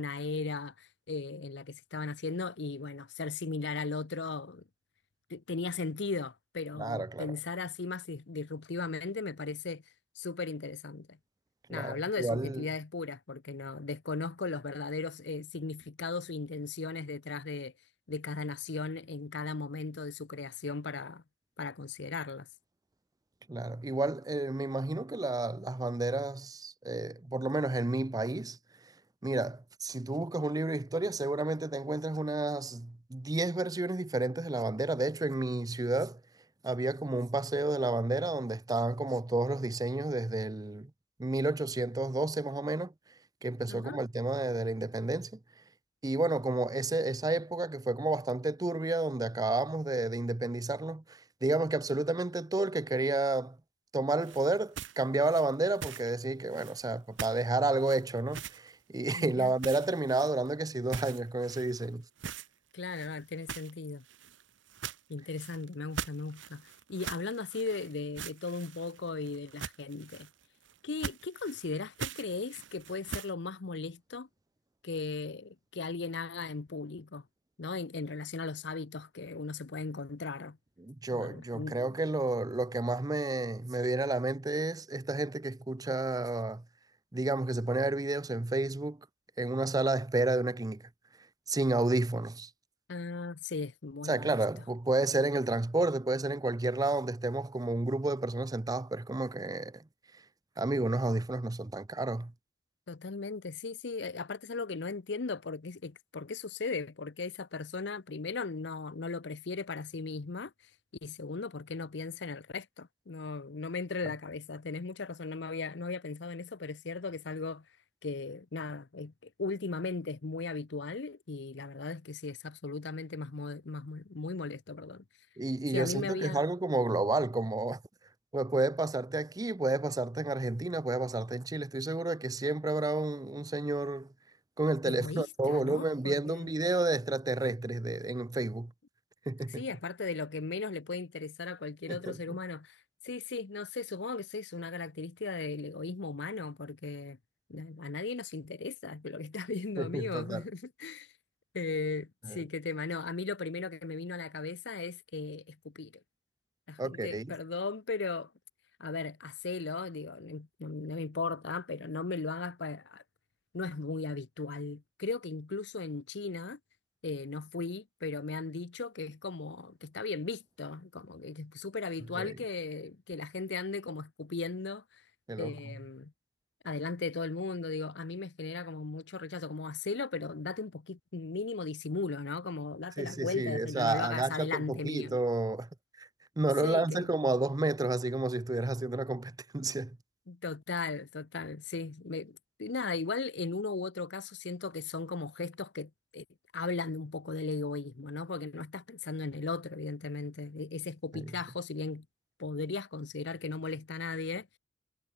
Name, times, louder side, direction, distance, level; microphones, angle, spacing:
voice 1, 0.0-4.6 5.3-9.8 10.2-11.2 11.7-17.7 18.1-21.2 21.6-22.5 43.7-44.0 59.1-59.5 62.7-64.0 65.1-70.3 70.8-74.3 74.8-77.3 77.6-80.6 81.1-81.8 92.9-94.4 102.9-110.5 111.0-117.6 118.0-125.0 125.7-126.4 134.9-136.5 139.5-142.8 143.0-147.2 147.5-151.1 151.5-155.9 156.7-158.3 158.8-163.0 163.5-166.6 167.0-174.8 175.4-176.1 176.6-185.1 186.6-187.1 190.3-196.2 196.5-202.1 202.4-204.5, left 4 dB, 65° left, 0.7 m, -37 dB
voice 2, 6.8-7.3 11.7-12.6 23.5-28.6 29.2-36.2 36.6-40.9 41.2-42.9 43.4-45.3 46.0-53.6 53.9-62.0 80.8-86.6 87.1-89.0 89.4-90.8 91.5-92.5 94.1-99.8 100.6-102.3 125.4-127.8 128.3-134.1 134.6-138.7 139.3-139.6 141.9-142.2 149.8-150.4 152.3-152.4 156.8-157.3 172.1-172.3 175.3-175.5 183.0-185.7 186.0-186.1 186.4-190.0, right 2 dB, 20° right, 0.5 m, -31 dB
sound 1, 54.2-56.1 56.5-56.9 57.2-57.5 57.8-58.7 59.1-59.2 59.6-60.5 60.9-61.9 62.2-62.5 62.9-73.3, right 6 dB, 85° right, 1.0 m, -43 dB
head